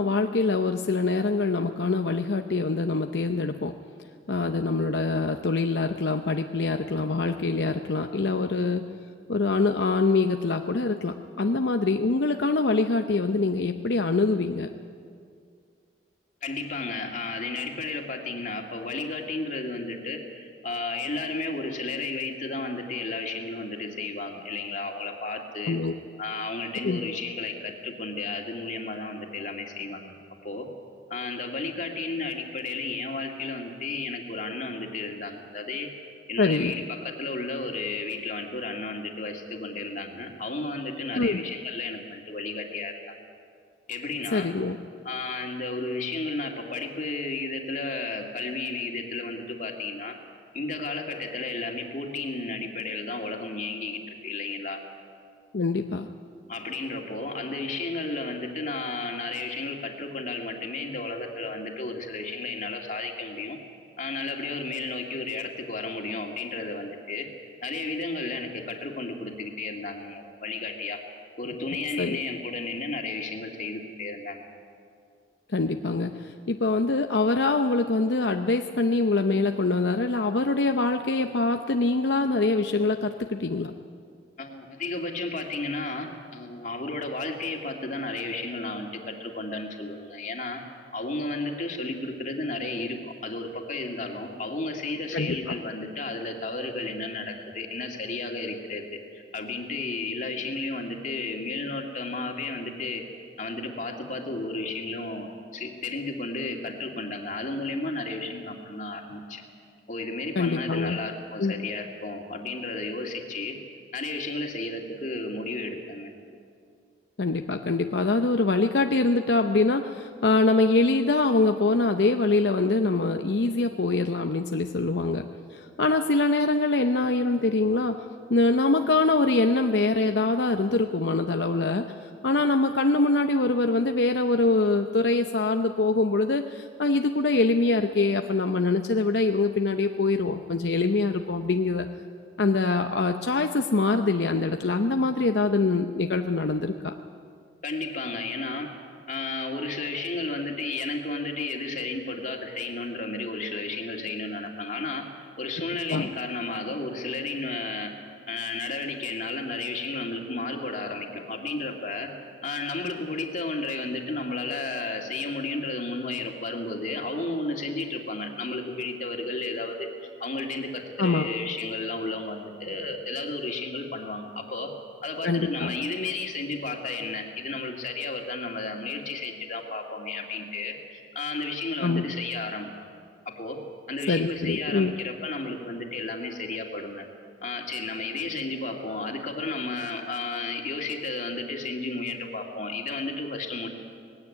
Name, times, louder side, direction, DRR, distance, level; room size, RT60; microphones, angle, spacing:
voice 1, 0.0-3.7 4.3-8.8 9.3-14.7 25.7-25.9 26.8-27.0 36.4-36.7 41.2-41.4 44.3-44.8 55.5-56.1 72.0-72.2 75.5-83.7 95.1-95.5 110.4-111.0 111.4-111.5 117.2-125.3 125.5-128.0 128.3-131.9 132.2-141.9 142.4-146.9 155.9-156.1 171.0-171.3 175.2-175.7 181.8-182.0 184.1-184.9, left 3 dB, 75° left, 6 dB, 0.7 m, -24 dB
voice 2, 16.4-25.8 26.2-30.1 30.4-30.7 31.1-35.9 36.3-43.2 43.9-44.5 45.0-50.2 50.5-54.8 56.5-63.6 64.0-67.3 67.6-71.1 71.4-74.5 84.4-90.6 90.9-103.1 103.4-109.4 109.9-113.6 113.9-116.1 147.6-148.7 149.1-155.1 155.4-158.0 158.3-162.1 162.4-169.9 170.2-174.7 175.0-182.9 183.3-183.6 183.9-187.0 187.4-193.7, left 3 dB, 45° left, 2 dB, 2.3 m, -33 dB
19.0 x 16.5 x 9.7 m, 2.2 s
head